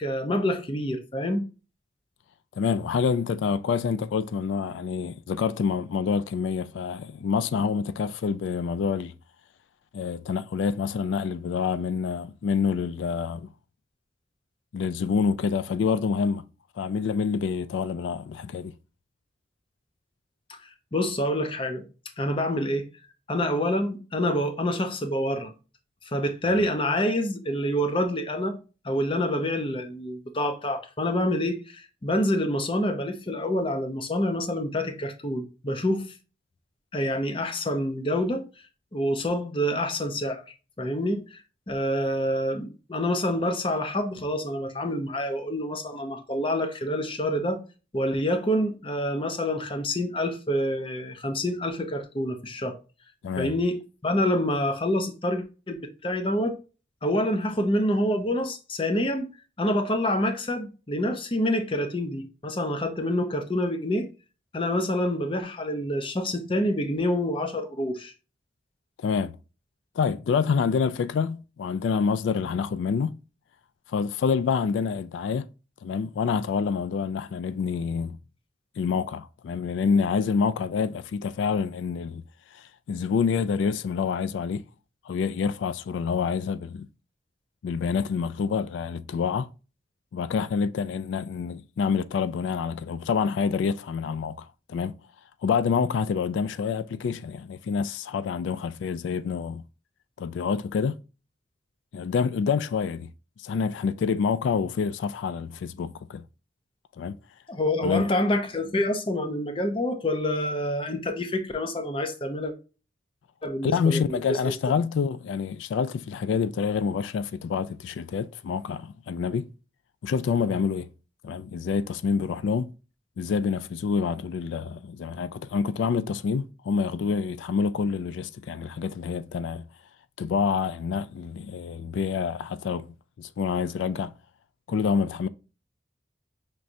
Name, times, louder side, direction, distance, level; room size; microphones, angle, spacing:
voice 1, 0.0-1.5 20.6-21.9 22.2-22.9 23.3-25.5 26.0-28.6 28.8-36.1 36.9-38.4 38.9-40.4 40.8-41.4 41.7-47.6 47.9-52.8 53.4-56.6 57.0-59.3 59.6-64.1 64.5-68.1 107.5-112.5 113.4-114.5, left 1 dB, 30° left, 0.7 m, -27 dB
voice 2, 2.6-9.1 9.9-13.5 14.7-16.4 16.8-18.7 26.5-26.7 53.2-53.5 69.0-69.4 70.0-73.2 73.9-75.5 75.8-78.2 78.8-82.2 82.5-84.6 85.1-86.9 87.6-89.5 90.1-95.0 95.4-99.6 100.2-101.0 101.9-103.1 103.4-106.2 107.0-107.2 107.8-108.1 113.6-119.5 120.0-120.9 121.2-122.7 123.2-129.6 130.2-132.9 133.2-134.1 134.7-135.3, left 6 dB, 90° left, 0.3 m, -27 dB
5.9 x 3.2 x 2.6 m
head